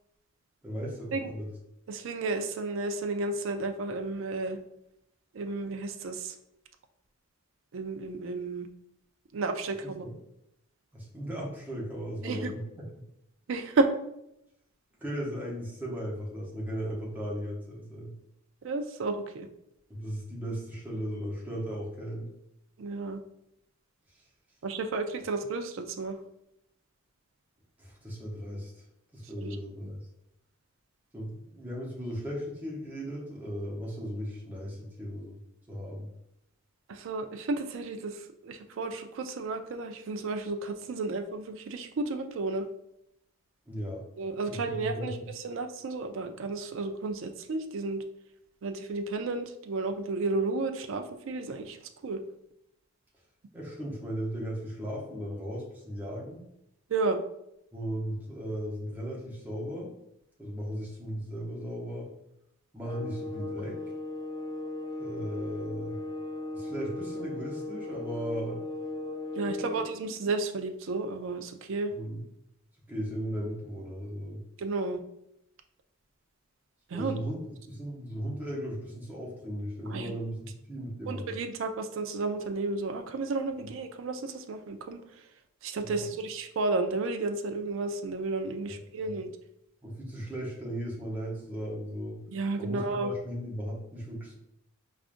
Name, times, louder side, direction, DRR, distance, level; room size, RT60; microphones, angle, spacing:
voice 1, 0.6-1.5 10.0-10.1 10.9-12.9 15.0-18.1 19.9-22.3 24.1-24.2 27.8-28.8 29.1-30.0 31.1-35.4 35.7-36.1 43.7-44.0 44.5-45.3 53.5-56.4 57.7-59.9 60.4-62.1 62.7-63.8 64.9-66.0 66.5-68.6 69.4-69.8 71.9-72.2 72.9-74.4 76.9-77.4 77.7-81.3 85.8-86.1 88.7-88.8 89.0-89.2 89.8-92.2 92.6-94.4, equal, 10° right, -4 dB, 0.9 m, -37 dB
voice 2, 1.9-4.6 5.3-6.3 7.7-8.7 9.3-10.1 12.2-12.5 13.5-13.9 18.6-19.5 22.8-23.2 24.6-26.2 29.4-29.6 29.8-29.9 36.9-42.7 44.2-48.0 48.6-51.8 52.0-52.2 56.9-57.2 69.3-71.9 74.6-75.0 76.9-77.2 79.9-80.1 81.1-85.2 85.6-89.3 92.3-93.1, right 3 dB, 65° right, 7 dB, 0.4 m, -32 dB
sound 1, 62.8-69.9, left 2 dB, 20° left, 0.3 m, -37 dB
4.8 x 2.4 x 2.5 m, 0.80 s
head